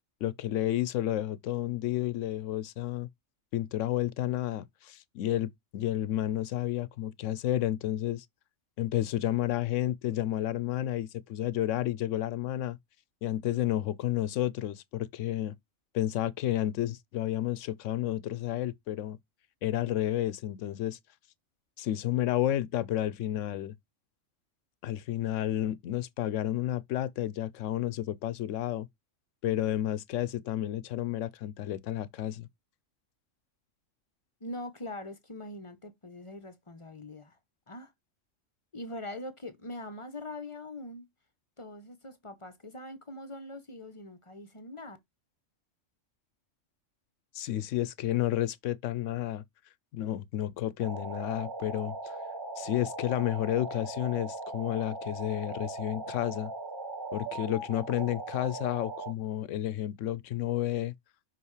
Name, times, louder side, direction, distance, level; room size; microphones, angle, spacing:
voice 1, 0.2-3.1 3.5-8.2 8.8-12.8 13.2-15.5 15.9-19.2 19.6-21.0 21.8-23.7 24.8-28.9 29.4-32.5 47.3-49.4 49.9-52.2 52.6-56.5 57.1-60.9, left 13 dB, 80° left, 0.9 m, -31 dB
voice 2, 34.4-37.4 37.7-37.9 38.7-41.1 41.6-45.0, left 1 dB, 30° left, 0.8 m, -42 dB
sound 1, 50.8-59.1, right 2 dB, 20° right, 1.1 m, -39 dB
5.6 x 5.4 x 3.2 m
omnidirectional pair, 1.3 m